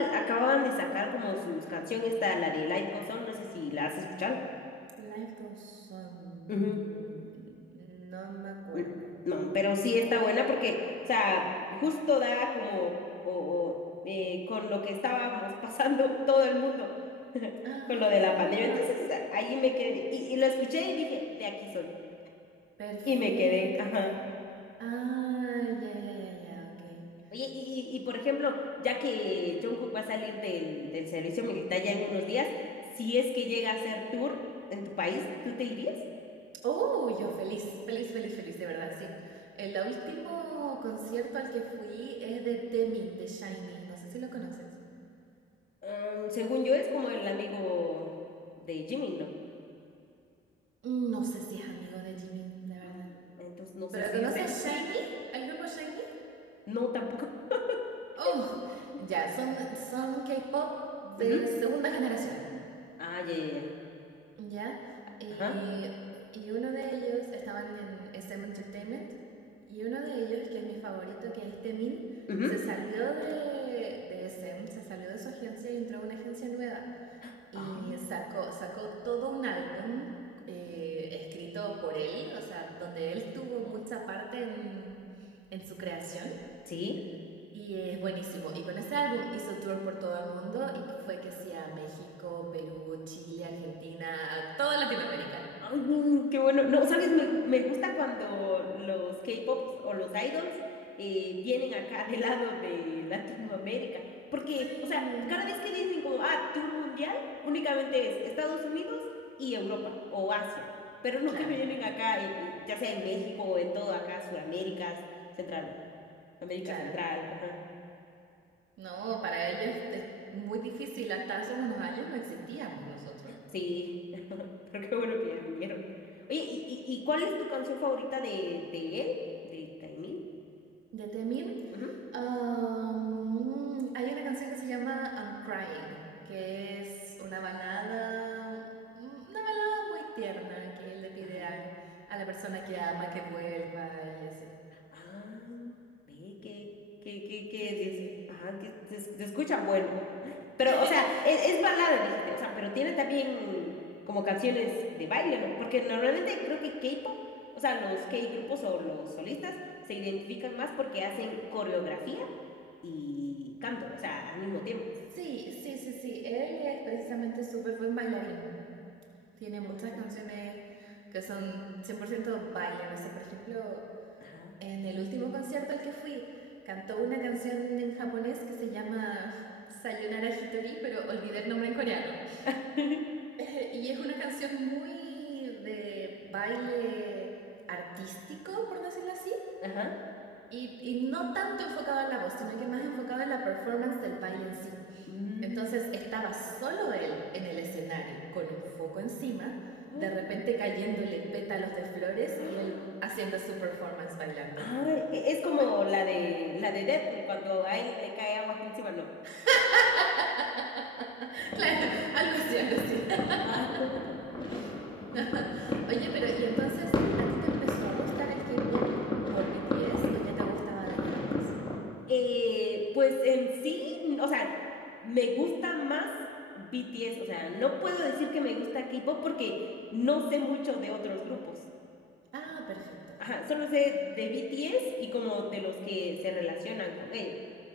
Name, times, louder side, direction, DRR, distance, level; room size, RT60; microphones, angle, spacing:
voice 1, 0.0-4.4 6.5-6.9 8.7-8.9 9.3-13.0 13.2-13.8 14.0-16.9 17.3-17.5 17.9-21.9 23.1-24.1 27.3-32.5 33.0-34.4 34.7-36.0 45.8-48.1 48.6-49.3 52.8-54.4 56.7-57.8 58.2-58.3 61.2-61.4 63.0-63.7 65.3-65.6 72.3-72.5 77.2-78.1 86.7-87.0 90.8-90.9 95.6-100.6 101.0-104.0 104.3-105.0 105.3-109.1 109.4-110.6 111.0-115.0 115.4-115.7 116.4-117.6 123.5-124.5 124.7-125.9 126.3-130.3 131.7-131.9 141.2-141.6 144.9-145.8 146.1-146.7 147.0-148.0 148.3-153.7 154.1-157.2 157.5-159.6 159.9-162.3 162.8-164.8 169.9-170.0 174.2-174.5 182.4-183.0 189.6-189.9 195.1-195.7 199.9-200.2 202.4-202.8 204.6-209.1 213.4-214.0 215.1-215.5 222.1-224.5 225.0-226.1 226.5-229.7 229.9-231.6 233.2-237.3, left 4 dB, 45° left, 2 dB, 2.8 m, -31 dB
voice 2, 5.0-9.1 17.6-18.8 22.8-23.7 24.0-24.2 24.8-27.0 36.6-44.7 50.8-53.1 53.9-55.1 55.3-56.1 58.2-58.5 59.0-60.7 61.0-62.4 64.4-64.8 65.2-69.1 69.7-72.0 72.5-76.8 77.5-80.1 80.5-84.9 85.5-86.4 87.5-95.4 104.6-105.3 111.3-111.5 116.6-116.9 118.8-120.0 120.3-123.4 130.9-136.0 136.3-136.9 137.2-138.7 138.9-141.7 142.1-144.5 147.6-148.1 150.7-151.2 165.2-168.5 169.4-173.8 174.6-176.3 176.7-179.4 179.8-182.5 183.4-187.3 187.7-189.4 190.5-195.1 195.4-199.5 199.9-202.8 203.0-204.7 209.2-213.8 214.5-214.8 215.1-216.9 217.2-218.9 219.3-221.3 232.3-233.2, right 5 dB, 70° right, -1 dB, 3.7 m, -35 dB
sound 1, 211.4-221.8, left 1 dB, 25° left, 3.8 m, -33 dB
24.0 x 17.0 x 6.7 m, 2.5 s
cardioid pair, 90°, 20 cm